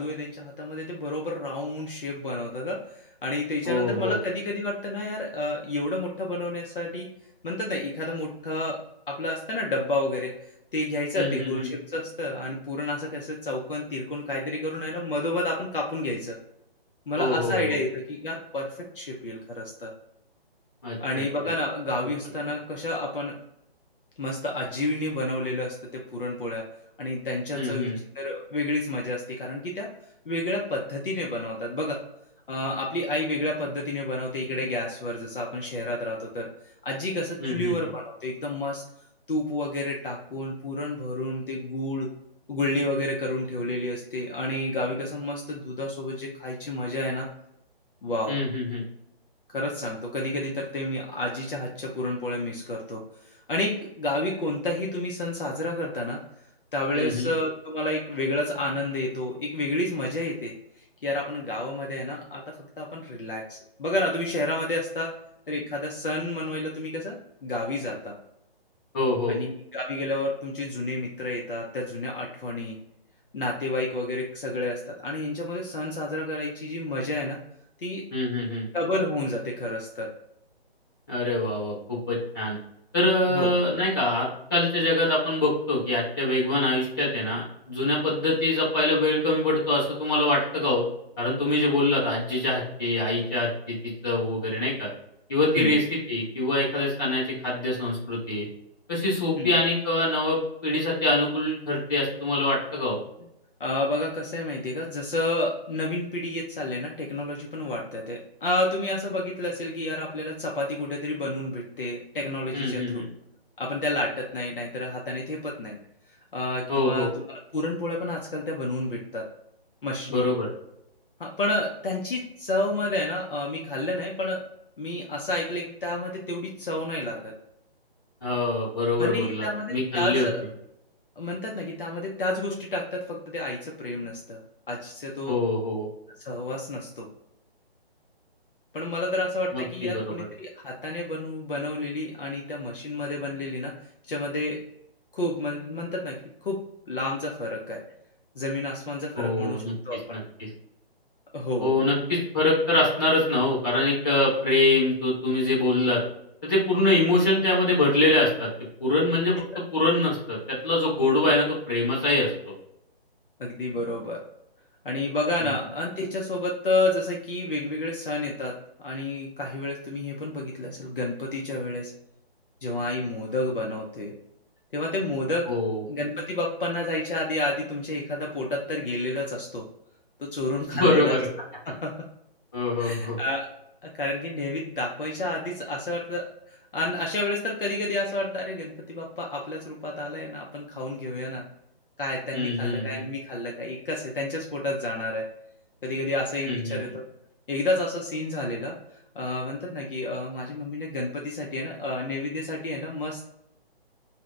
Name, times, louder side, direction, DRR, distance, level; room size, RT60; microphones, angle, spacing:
voice 1, 0.0-7.1 7.4-8.8 9.1-10.3 10.7-16.4 17.1-19.9 21.0-23.4 24.2-26.6 27.0-29.9 30.3-32.0 32.5-36.5 36.8-38.8 39.3-42.1 42.5-47.3 48.0-48.3 49.5-56.2 56.7-65.1 65.5-68.1 69.3-72.8 73.3-77.4 77.8-78.1 78.7-80.1 83.3-83.5 95.5-95.8 99.4-99.5 103.6-113.0 113.6-115.8 116.3-119.2 119.8-120.3 121.2-124.4 124.8-127.3 129.0-130.4 131.2-134.4 134.7-135.4 136.2-137.1 138.7-143.7 144.1-144.6 145.1-147.8 148.4-150.0 151.3-151.7 159.5-159.6 163.4-164.2 164.8-171.9 172.6-174.1 174.7-175.5 175.9-179.6 180.2-181.2 181.7-181.9 182.8-183.5 183.8-191.4 192.0-195.2 195.8-197.0 197.5-203.2, left 2 dB, 60° left, 0 dB, 0.6 m, -30 dB
voice 2, 3.6-4.2 11.1-11.7 17.2-17.8 20.8-21.2 27.5-28.0 37.4-37.7 48.3-48.8 56.9-57.3 68.9-69.4 78.1-78.7 81.1-82.6 82.9-90.8 91.2-93.8 94.0-94.9 95.3-98.5 98.9-103.0 112.5-113.1 116.7-117.1 120.1-120.5 128.2-130.3 135.2-135.9 139.5-140.1 149.1-149.7 150.1-150.5 151.6-156.0 156.4-158.5 158.8-159.4 159.7-162.3 165.4-165.5 175.5-175.8 180.7-181.2 182.5-183.2 192.3-193.1 196.5-196.8, left 2 dB, 20° left, -9 dB, 1.1 m, -24 dB
2.7 x 2.1 x 3.3 m, 0.79 s
hypercardioid pair, 170°, 31 cm